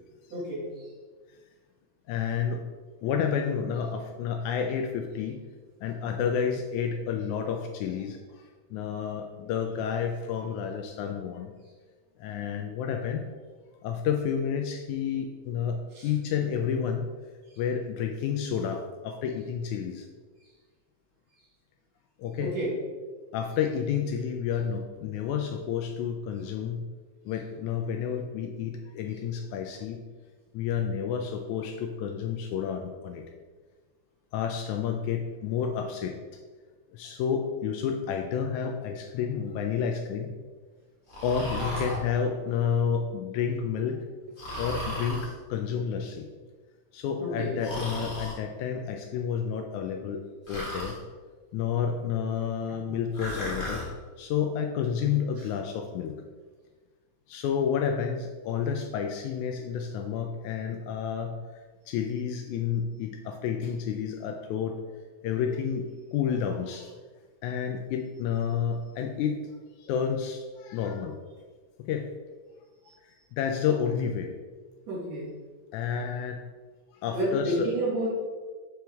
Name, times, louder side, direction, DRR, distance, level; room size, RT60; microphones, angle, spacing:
voice 1, 0.3-0.7 16.0-16.1 22.4-22.8 41.6-41.7 47.2-47.5 74.9-75.3 77.1-78.1, right 1 dB, 60° right, -7 dB, 3.1 m, -30 dB
voice 2, 2.1-2.6 3.0-5.4 5.8-8.4 8.7-11.5 12.2-13.2 13.8-17.1 17.6-20.1 22.2-22.6 23.3-26.9 27.3-30.0 30.5-33.2 34.3-36.2 36.9-40.3 41.2-44.0 44.6-46.3 46.9-50.2 50.5-51.0 51.5-53.8 54.2-56.2 57.3-61.4 61.9-64.8 65.2-66.9 67.4-69.5 69.8-71.2 71.8-72.1 73.3-74.3 75.7-76.4 77.0-77.7, left 7 dB, 80° left, 4 dB, 1.8 m, -30 dB
Breathing, 41.1-42.0 44.4-45.3 47.6-48.4 50.5-51.0 53.1-53.9, equal, 35° left, 0.7 m, -35 dB
7.4 x 4.6 x 3.4 m, 1.4 s
omnidirectional pair, 3.6 m